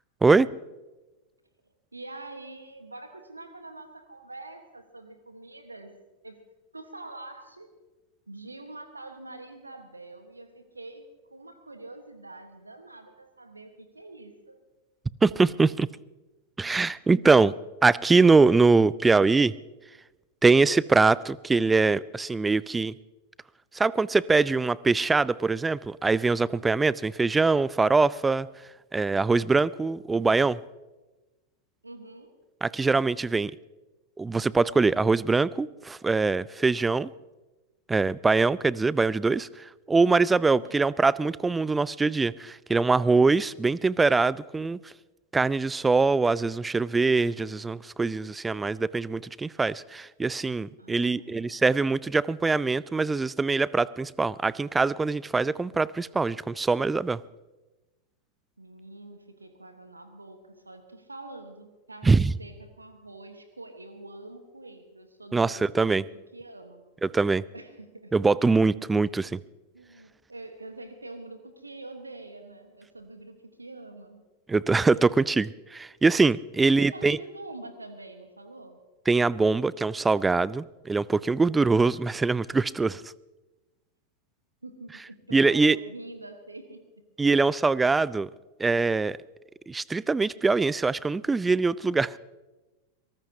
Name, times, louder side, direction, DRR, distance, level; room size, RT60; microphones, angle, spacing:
voice 1, 1.9-5.9 6.2-6.4 6.7-7.7 8.3-14.6 31.8-32.3 40.5-40.8 50.8-51.7 58.6-66.8 67.5-68.1 68.9-69.2 69.7-74.2 76.8-78.8 84.6-86.8, right 2 dB, 80° right, 7 dB, 1.3 m, -45 dB
voice 2, 15.2-15.9 16.6-17.5 17.8-19.5 20.4-23.0 23.7-28.5 28.9-30.6 32.6-33.5 34.2-37.1 37.9-44.8 45.3-57.2 62.0-62.3 65.3-66.0 67.0-67.4 68.1-69.4 74.5-77.2 79.1-83.0 85.3-85.8 87.2-88.3 88.6-89.2 89.7-92.2, right 4 dB, 10° right, 22 dB, 0.4 m, -23 dB
23.0 x 18.5 x 2.8 m, 1.1 s
figure-of-eight pair, 90°, 0 cm